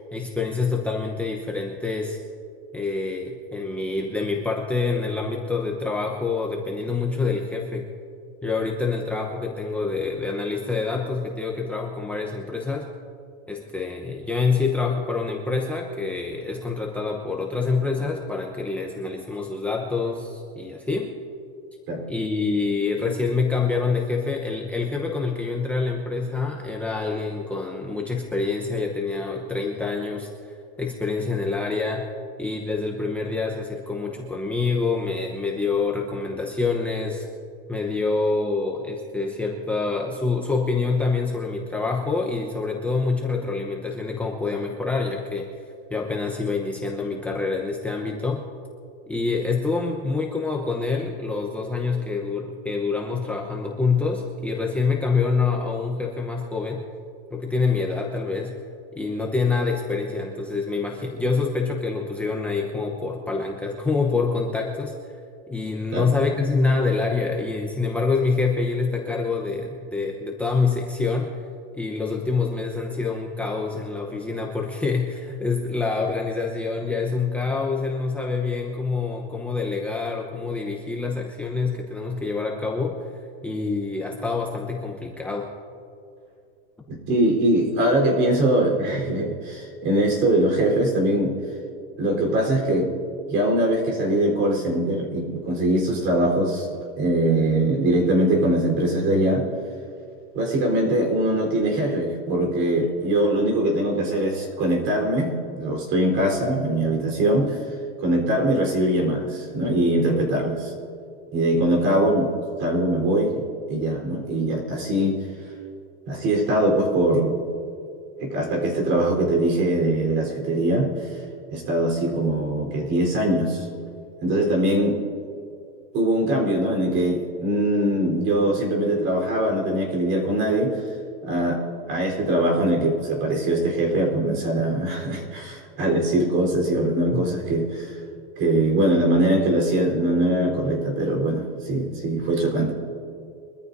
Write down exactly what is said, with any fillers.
experiencias totalmente diferentes eh, en mi, de mi parte en el ámbito de trabajo, dependiendo mucho del jefe. Yo ahorita en el trabajo que tengo de, de analista de datos, que te digo que trabajo con varias empresas, este, yo en sí trabajo para una empresa que es contratada por otras empresas para que les analicemos sus datos y así. Claro. Y recién me cambiaron de jefe. El, el jefe con el que yo entré a la empresa era alguien con mucha experiencia, ya tenía treinta años de experiencia en el área y desde el primer día se acercó mucho conmigo, me, me dio recomendaciones, me dio este, cierta, su, su opinión también sobre mi trabajo y sobre todo mucha retroalimentación de cómo podía mejorar, ya que yo apenas iba iniciando mi carrera en este ámbito. Y estuvo muy cómodo con él los dos años que, dur- que duramos trabajando juntos y recién me cambiaron a, a un jefe más joven, creo que tiene mi edad tal vez, y no tiene nada de experiencia, entonces me imagino, yo sospecho que lo pusieron ahí como por palancas, como por contactos y no Claro. sabe casi nada del área y sin embargo es mi jefe y él está a cargo de, de, de toda mi sección y los últimos meses han sido un caos en la oficina porque es, la organización ya es un caos, él no sabe bien cómo, cómo delegar o cómo dirigir las acciones que tenemos que llevar a cabo y ha estado bastante complicado. Sí, y ahora que pienso en esto de los jefes, también lo que pasa es que ya una vez que salí del call center y conseguí estos trabajos eh, directamente con las empresas de allá, básicamente uno no tiene jefe, porque yo lo único que tengo que hacer es conectarme, o estoy en casa, en mi habitación, conectarme y recibir llamadas, ¿no? Y interpretarlas. Y de ahí cuando acabo, salgo, me voy y ya, ¿no? Y ya, así, así he estado pues por, hasta que este trabajo que te dije de, de la secretaría, he estado así como que diez años. Entonces también hubo un cambio, ¿no? En el que mm, yo simplemente trabajaba, no tenía que lidiar con nadie, a, a este trabajo en el que pues, apareció este jefe a comenzar a, a decir cosas y a ordenar cosas que, que, bueno, la manera en que lo hacía no, no era correcta, pero bueno, sí, sí, fue chocante.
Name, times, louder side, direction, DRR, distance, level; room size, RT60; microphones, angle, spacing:
voice 1, 0.1-2.2 2.7-7.9 8.4-12.9 13.5-21.1 22.1-32.1 32.4-37.3 37.7-45.5 45.9-48.4 49.1-56.8 57.3-58.6 58.9-65.1 65.5-71.3 71.7-83.0 83.4-85.5 137.1-137.2, left 4 dB, 5° left, -1 dB, 0.9 m, -26 dB
voice 2, 86.9-91.4 92.0-92.9 93.3-96.7 97.0-99.5 100.3-107.6 108.0-110.7 111.3-112.3 112.6-113.3 113.7-115.3 116.1-117.4 118.2-121.2 121.5-123.7 124.2-125.0 125.9-130.8 131.2-138.0 138.4-142.7, right 1 dB, 40° right, 1 dB, 4.0 m, -22 dB
24.0 x 14.0 x 2.7 m, 2.5 s
supercardioid pair, 150°, 29 cm